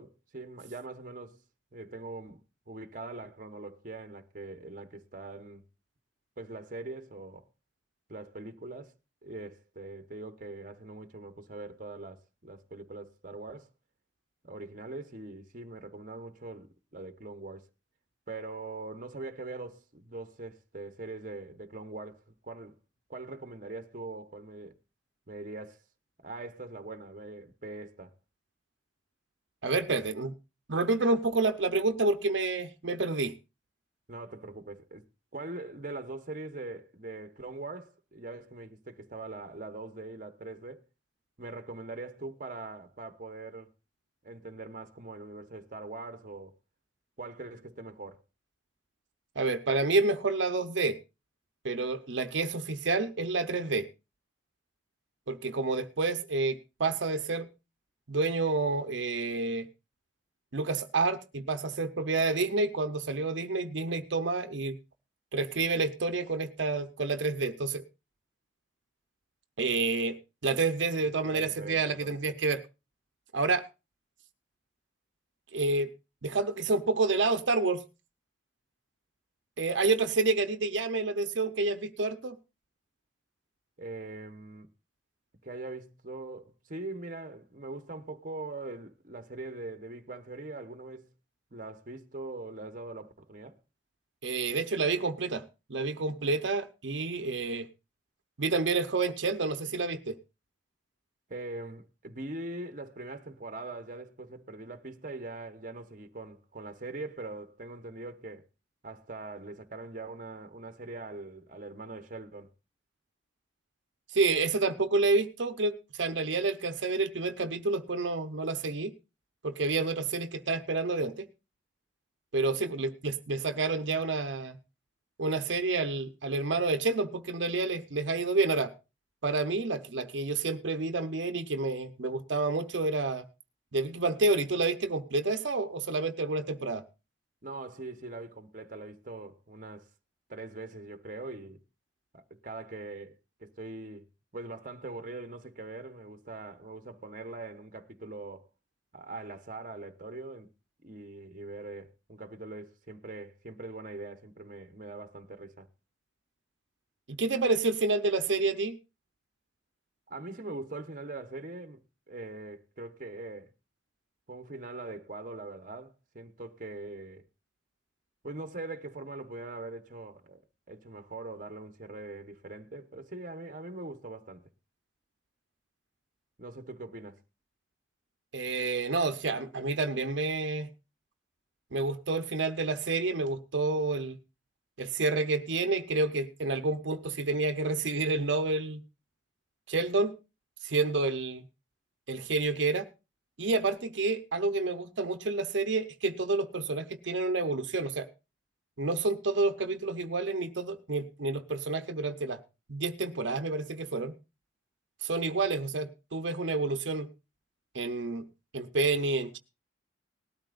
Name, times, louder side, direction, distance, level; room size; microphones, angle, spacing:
voice 1, 0.0-1.4 1.7-2.4 2.7-5.6 6.4-7.5 8.1-8.9 9.2-13.7 14.4-17.6 18.3-22.8 23.1-24.8 25.3-25.8 26.2-28.2 34.1-35.0 35.3-40.8 41.4-43.7 44.2-46.5 47.2-48.2 71.0-72.1 83.8-84.7 85.4-91.1 91.5-93.6 101.3-108.4 108.8-112.5 137.4-139.9 140.3-141.6 142.1-144.0 144.3-148.5 148.9-150.5 150.8-155.7 160.1-163.5 164.3-167.2 168.2-170.4 170.7-174.5 176.4-177.2, right 2 dB, 45° right, 1.0 m, -42 dB
voice 2, 29.6-30.3 30.7-33.3 49.4-51.0 51.6-53.9 55.3-57.5 58.1-59.7 60.5-64.8 65.3-67.8 69.6-70.2 70.4-72.6 73.3-73.6 75.5-75.9 76.2-77.8 79.6-82.4 94.2-95.4 95.7-97.7 98.4-100.2 114.1-118.9 119.4-121.3 122.3-124.6 125.2-128.7 129.2-133.2 133.7-136.8 157.1-158.8 178.3-180.7 181.7-184.2 184.8-188.8 189.7-190.1 190.6-191.4 192.1-192.9 193.4-198.1 198.8-202.4 202.7-204.1 205.0-207.1 207.7-208.3 208.5-209.4, right 3 dB, 85° right, 0.9 m, -29 dB
19.0 x 13.0 x 2.5 m
head